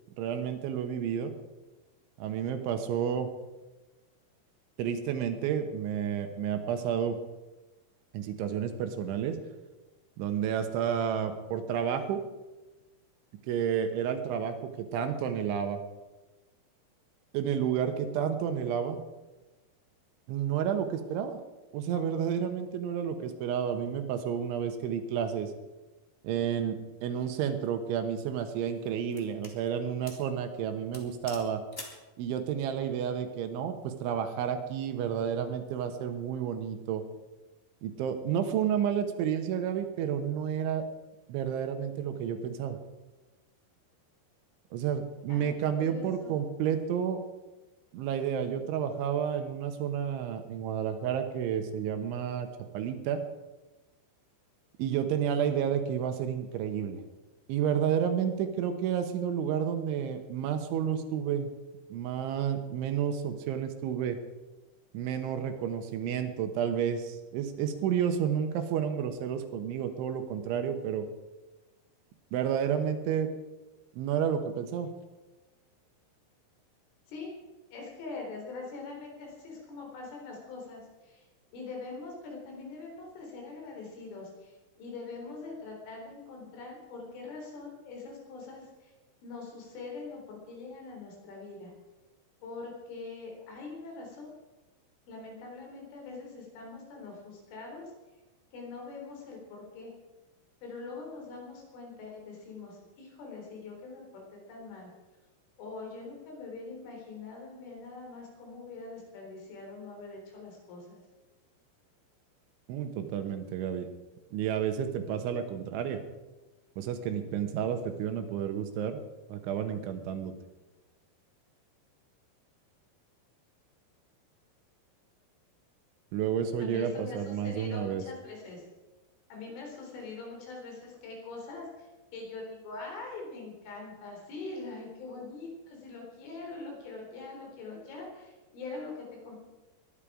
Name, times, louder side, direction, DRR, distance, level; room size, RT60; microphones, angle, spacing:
voice 1, 0.2-1.3 2.2-3.3 4.8-7.2 8.1-9.4 10.2-12.2 13.5-15.8 17.3-19.0 20.3-21.4 21.7-25.5 26.2-31.6 32.2-37.0 37.8-40.8 41.3-42.8 44.7-47.2 47.9-52.5 52.7-53.2 54.8-57.0 57.5-61.5 61.9-64.2 64.9-71.1 72.3-73.3 74.0-74.9 112.7-113.9 114.3-116.0 116.8-119.0 119.3-120.3 126.1-128.0, right 8 dB, 80° right, 7 dB, 3.6 m, -31 dB
sound 1, 27.4-27.7 28.4-29.6 30.1-30.3 30.6-30.7 30.9-32.1, left 2 dB, 50° left, 0.7 m, -47 dB
voice 2, 45.3-46.3 77.1-77.3 77.7-81.2 81.5-88.9 89.2-91.7 92.4-94.3 95.1-97.9 98.5-99.9 100.6-104.9 105.6-111.0 126.6-128.6 129.3-139.4, left 3 dB, 85° left, 0 dB, 6.4 m, -43 dB
22.0 x 11.0 x 5.0 m, 1.1 s
omnidirectional pair, 5.5 m